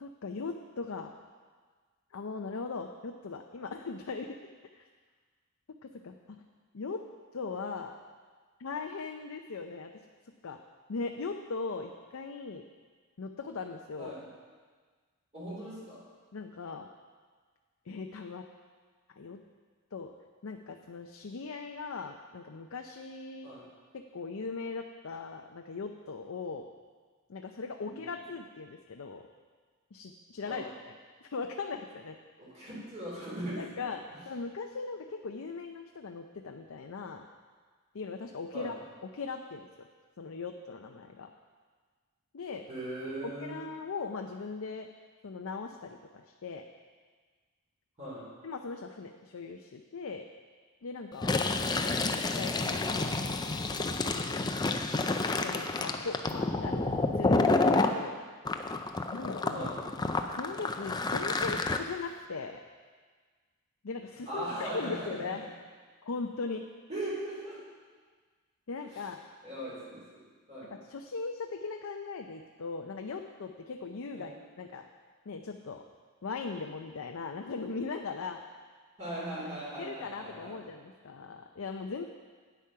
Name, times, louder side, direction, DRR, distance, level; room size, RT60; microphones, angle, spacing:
voice 1, 0.0-1.1 2.1-4.3 4.7-4.8 5.8-6.4 6.7-7.0 7.3-8.0 8.6-9.9 10.4-10.6 10.9-12.6 13.2-14.1 16.3-16.9 17.9-18.4 19.1-19.4 19.9-20.1 20.4-23.5 23.9-26.7 27.3-29.2 29.9-30.9 31.2-32.2 33.6-37.3 37.9-38.8 39.0-39.9 40.2-41.3 42.3-42.7 43.2-44.9 45.2-46.6 48.4-50.3 50.8-51.3 51.8-53.8 54.1-58.2 59.1-59.7 60.0-62.6 63.8-65.5 66.0-66.6 68.7-69.2 70.7-74.3 74.6-74.9 75.3-75.8 76.2-78.4 79.8-82.1, left 4 dB, 70° left, 4 dB, 0.5 m, -39 dB
voice 2, 15.3-16.0 23.4-23.6 27.9-28.1 30.4-30.7 32.4-33.9 38.5-38.7 42.7-43.6 48.0-48.3 59.5-59.8 64.3-65.2 66.9-67.7 68.9-69.1 69.4-70.2 70.5-70.8 74.1-74.4 79.0-80.6, right 1 dB, 30° right, -8 dB, 3.3 m, -39 dB
Fill (with liquid), 51.1-57.9 58.5-61.8, left 3 dB, 20° left, 0.4 m, -29 dB
9.1 x 8.3 x 5.7 m, 1.5 s
head